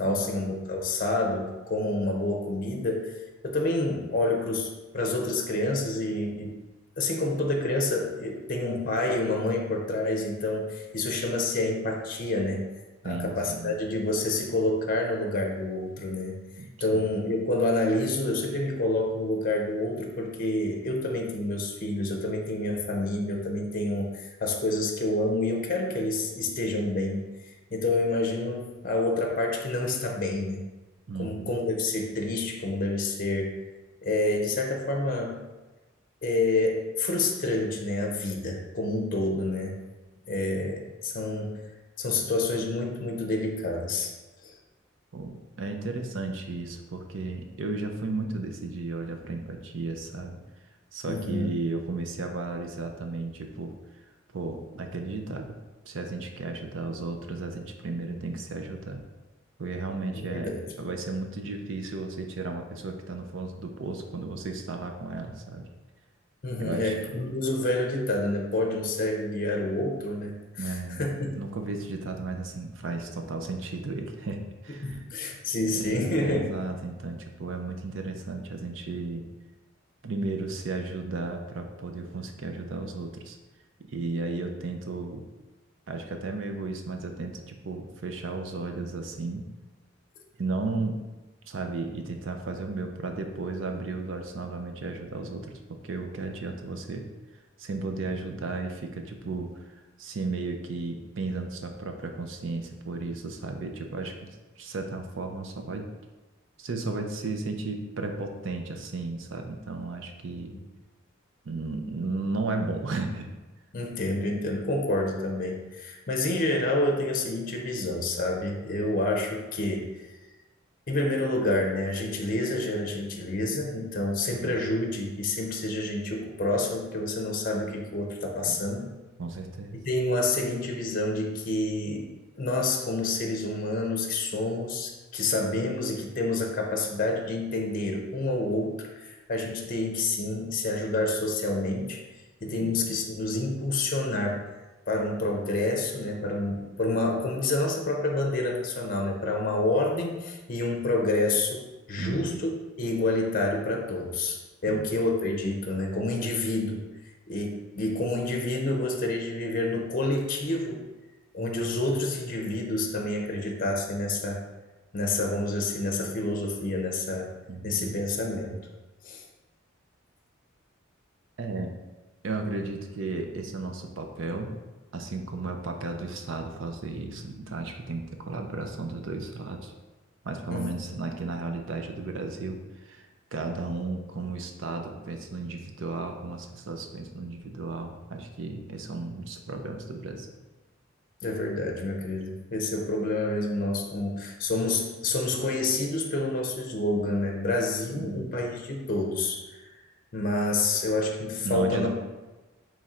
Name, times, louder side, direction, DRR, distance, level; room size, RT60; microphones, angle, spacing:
voice 1, 0.0-3.1 3.4-6.6 7.0-12.7 13.0-16.4 16.8-30.6 31.2-33.6 34.0-35.4 36.2-39.8 40.3-41.6 42.0-44.1 44.4-44.6 51.1-51.5 60.1-60.6 66.4-71.3 74.8-76.5 110.5-110.6 113.7-119.9 120.9-128.9 129.7-132.1 132.4-142.0 142.4-144.4 144.9-151.6 151.9-152.5 152.8-156.8 157.3-160.8 161.3-164.4 164.9-167.3 167.6-168.6 169.0-169.2 180.5-180.7 191.2-199.6 200.1-201.9, left 2 dB, 45° left, 1 dB, 0.6 m, -28 dB
voice 2, 13.0-13.8 16.6-16.7 16.9-17.0 31.1-31.5 40.5-40.7 45.1-50.4 50.9-53.7 54.3-55.5 55.9-59.0 59.6-60.5 60.8-65.7 66.6-67.2 70.6-71.0 71.4-75.0 75.6-79.2 80.0-83.4 83.9-85.2 85.9-89.4 90.4-91.0 91.5-95.5 95.8-97.1 97.6-99.5 100.0-104.1 104.6-105.9 106.6-110.5 111.5-113.3 124.2-124.6 128.4-128.6 129.2-129.8 142.5-142.8 152.0-152.4 154.7-154.9 161.4-161.6 167.5-168.0 171.4-171.7 172.2-174.5 174.9-179.7 180.2-183.0 183.3-190.3 197.9-198.3 201.4-201.9, right 3 dB, 70° right, 4 dB, 0.5 m, -34 dB
3.6 x 3.1 x 4.2 m, 1.1 s
head